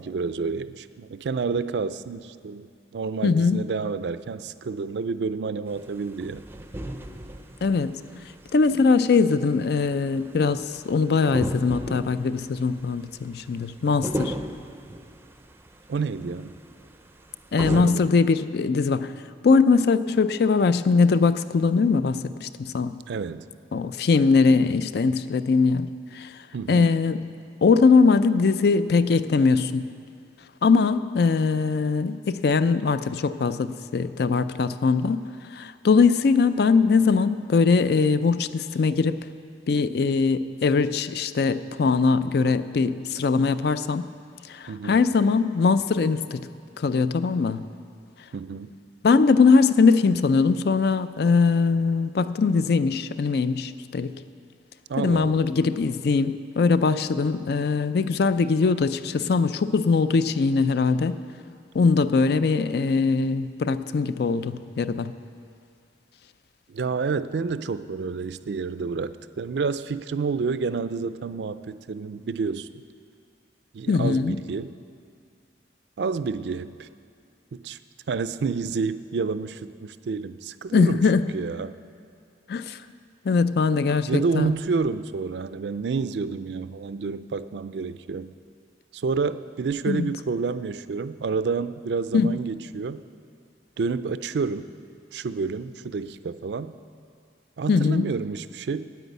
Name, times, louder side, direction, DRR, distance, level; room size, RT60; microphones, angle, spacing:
voice 1, 0.0-6.4 15.9-16.5 17.6-18.1 23.1-23.4 26.5-26.9 44.7-45.0 48.3-48.7 54.9-55.5 66.7-72.7 73.7-74.7 76.0-76.9 77.5-77.8 78.1-81.8 84.1-88.3 88.9-93.0 93.8-94.7 95.1-96.7 97.6-98.9, right 4 dB, 65° right, 13 dB, 0.4 m, -29 dB
voice 2, 3.2-3.6 7.6-7.9 8.5-14.3 17.5-19.1 19.4-22.9 23.7-26.3 26.7-27.2 27.6-29.8 30.6-35.2 35.5-39.2 39.7-44.1 44.5-46.4 46.8-47.6 49.0-54.1 55.0-61.2 61.7-65.1 73.9-74.4 80.7-81.3 82.5-82.8 83.2-84.6 89.9-90.1 92.1-92.3 97.7-98.1, left 4 dB, 60° left, 13 dB, 0.4 m, -21 dB
sound 1, 5.7-17.8, right 1 dB, 15° right, 0.5 m, -36 dB
9.4 x 9.3 x 8.1 m, 2.2 s
head